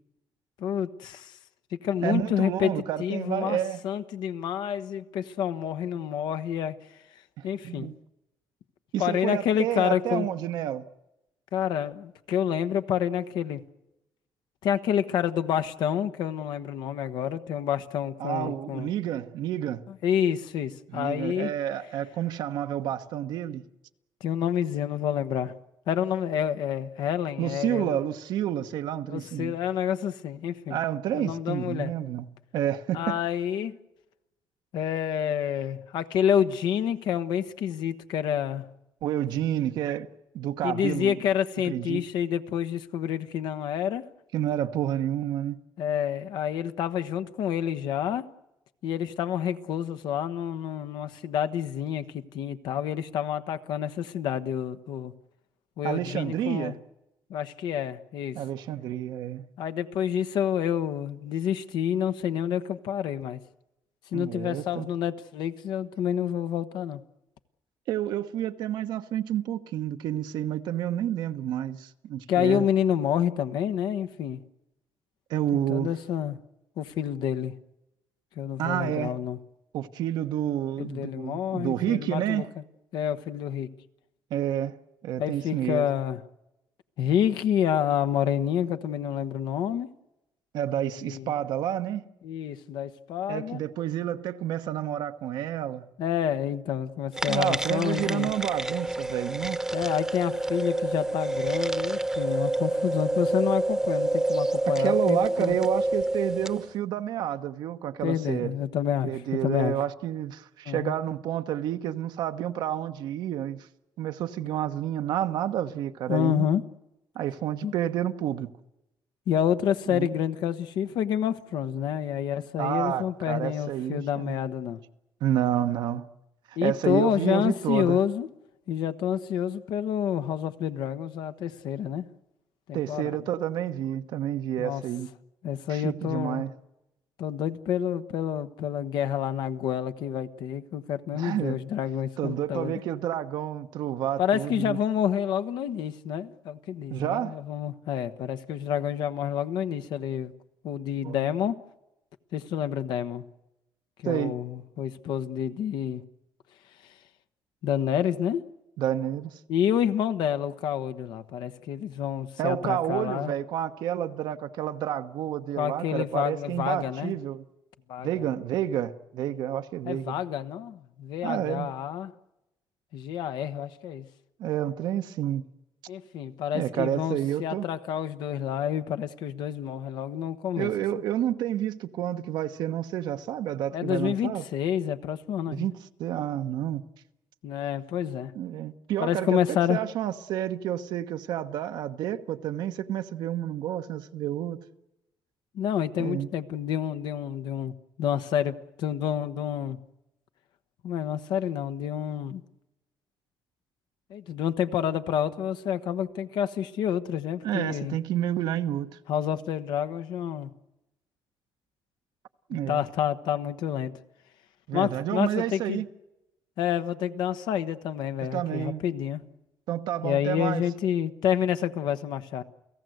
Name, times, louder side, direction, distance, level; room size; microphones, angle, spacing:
voice 1, 0.6-1.3 1.8-3.6 3.8-6.8 7.4-7.9 9.0-10.3 11.5-13.6 14.6-18.9 19.9-21.5 24.2-25.5 25.9-27.9 29.1-30.8 31.1-31.9 32.9-33.8 34.7-38.6 40.6-44.0 45.8-48.2 48.8-55.1 55.8-56.7 57.3-58.4 59.6-63.4 64.1-67.0 72.3-74.4 75.5-76.4 76.8-77.5 78.4-79.4 80.8-82.4 82.9-83.7 85.2-86.2 87.0-89.9 90.8-91.3 92.2-93.6 96.0-98.3 99.7-105.6 108.0-109.7 110.7-110.9 116.1-116.6 117.6-117.7 119.3-124.8 126.6-128.3 128.7-132.0 132.7-133.2 134.6-134.8 135.4-136.4 137.2-142.7 144.2-150.3 150.6-151.6 152.3-153.2 154.0-156.0 157.6-158.4 159.5-163.3 165.6-167.1 167.9-168.1 169.8-172.1 172.9-174.1 175.9-180.7 183.7-185.7 187.4-188.3 189.0-189.8 195.5-199.8 200.8-202.4 204.1-208.0 209.1-210.5 212.5-213.9 214.7-215.8 216.6-219.2 220.0-222.4, left 9 dB, 85° left, 1.1 m, -28 dB
voice 2, 2.0-3.8 7.4-7.9 8.9-10.8 18.2-19.9 20.9-23.7 27.4-29.5 30.7-33.2 39.0-40.1 40.3-41.2 41.7-42.0 44.3-45.6 55.8-56.8 58.3-59.5 64.1-64.9 67.9-72.7 75.3-75.9 78.6-79.1 79.7-82.5 84.3-84.8 85.0-85.9 90.5-92.0 93.3-95.9 97.3-99.6 104.7-108.5 109.0-113.7 114.0-116.5 117.1-118.5 119.9-120.1 122.6-124.3 125.2-126.1 126.5-128.0 132.7-135.1 135.7-136.5 141.1-141.6 142.2-144.8 146.9-147.4 151.0-151.3 154.0-154.3 158.8-159.3 162.4-167.4 168.0-170.1 171.2-171.7 174.4-175.4 176.5-177.7 180.6-184.4 185.5-185.7 186.0-186.8 188.3-189.4 189.7-194.6 196.0-196.3 207.4-209.0 212.5-212.8 214.7-215.9 218.3-218.8 219.7-220.6, right 11 dB, 85° right, 1.1 m, -29 dB
sound 1, 97.1-106.7, right 2 dB, 5° right, 0.9 m, -28 dB
29.5 x 17.0 x 7.9 m
cardioid pair, 105°, 7 cm